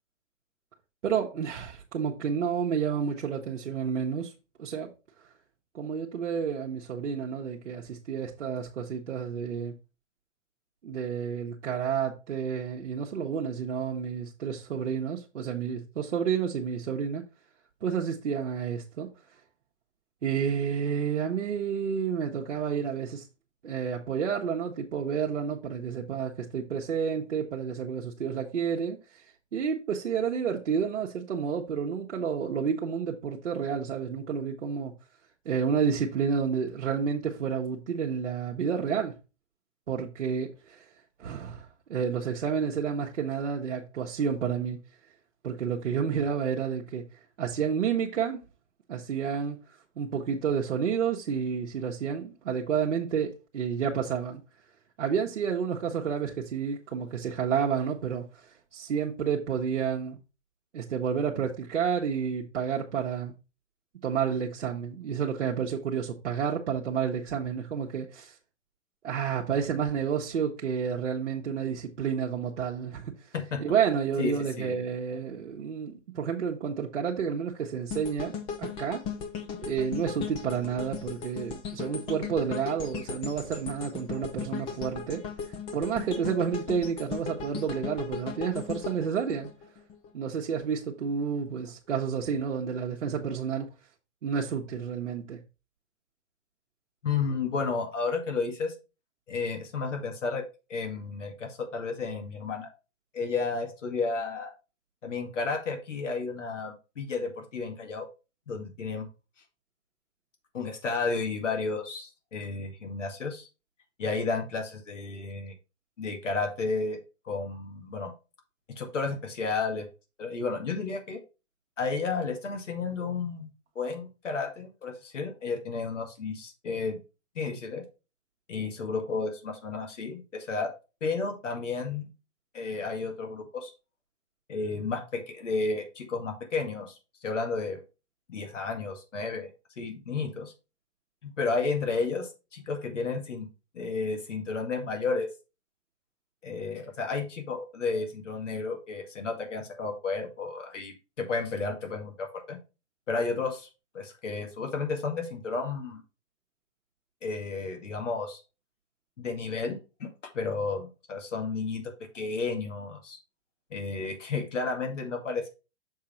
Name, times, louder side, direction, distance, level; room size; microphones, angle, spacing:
voice 1, 1.0-4.3 4.6-4.9 5.7-9.7 10.8-17.2 17.8-19.1 20.2-23.2 23.6-29.2 29.5-34.9 35.4-39.1 39.9-40.9 41.2-44.8 45.4-47.0 47.4-48.4 48.9-49.6 50.0-54.4 55.0-60.2 60.7-63.3 64.0-68.3 69.0-73.3 73.6-79.0 79.6-85.2 85.7-89.5 90.1-93.7 94.2-95.4, right 7 dB, 75° right, 1.1 m, -30 dB
voice 2, 74.2-74.8 97.0-98.7 99.3-100.4 100.7-102.7 103.1-104.5 105.0-108.1 108.5-109.1 110.5-113.5 114.0-115.5 116.0-117.0 117.3-118.1 118.7-119.9 120.2-121.2 121.8-127.0 127.4-127.8 128.5-130.7 131.0-132.1 132.5-133.7 134.5-137.8 138.3-139.5 139.8-140.5 141.2-143.5 143.7-145.3 146.4-152.6 153.1-153.7 153.9-156.0 157.2-158.4 159.2-160.1 160.3-163.2 163.7-165.5, left 4 dB, 80° left, 2.0 m, -32 dB
sound 1, 77.9-90.1 90.5-90.7, left 6 dB, 15° left, 0.6 m, -37 dB
6.7 x 3.7 x 4.4 m
hypercardioid pair, 140°, 36 cm